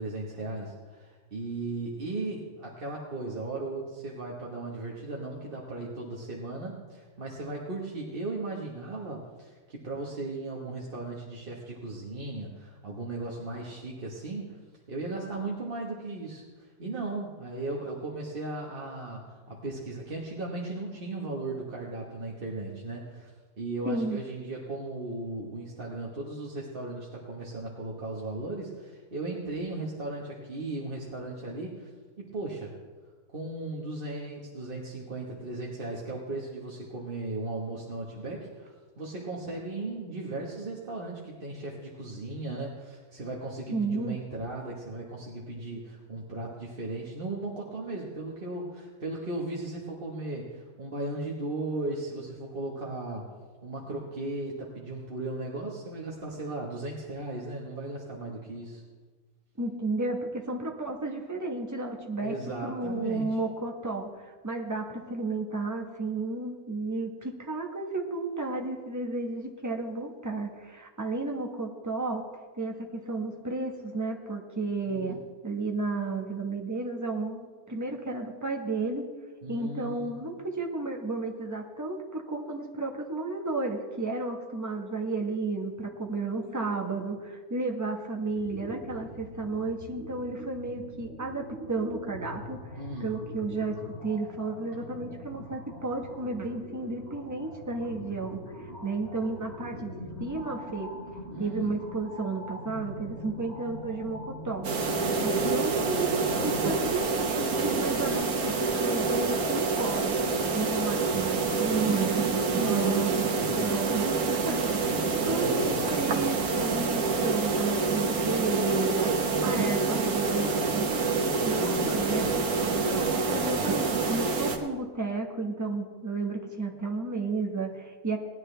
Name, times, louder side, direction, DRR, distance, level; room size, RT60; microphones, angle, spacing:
voice 1, 0.0-14.6 14.9-23.3 23.6-31.9 32.2-32.7 33.3-53.3 53.6-58.8 62.2-63.4 74.9-75.2 79.4-80.1 92.7-93.1 101.3-101.7 104.9-105.7 112.5-113.6 114.9-115.8 121.4-122.0, right 2 dB, 40° right, -3 dB, 1.5 m, -36 dB
voice 2, 23.8-24.2 43.7-44.2 59.6-62.3 62.6-72.2 72.5-72.7 73.1-79.1 79.5-92.6 93.0-93.8 94.0-99.9 100.2-100.9 101.4-104.2 104.4-104.7 105.2-106.1 106.4-110.2 110.5-112.3 112.6-114.7 115.2-115.6 115.9-120.9 121.3-128.2, right 3 dB, 15° right, 1 dB, 1.2 m, -32 dB
sound 1, 88.2-108.1, left 1 dB, 45° left, 4.6 m, -43 dB
sound 2, 104.6-124.6, right 4 dB, 75° right, 1.7 m, -27 dB
18.5 x 11.0 x 3.4 m, 1.4 s
omnidirectional pair, 1.6 m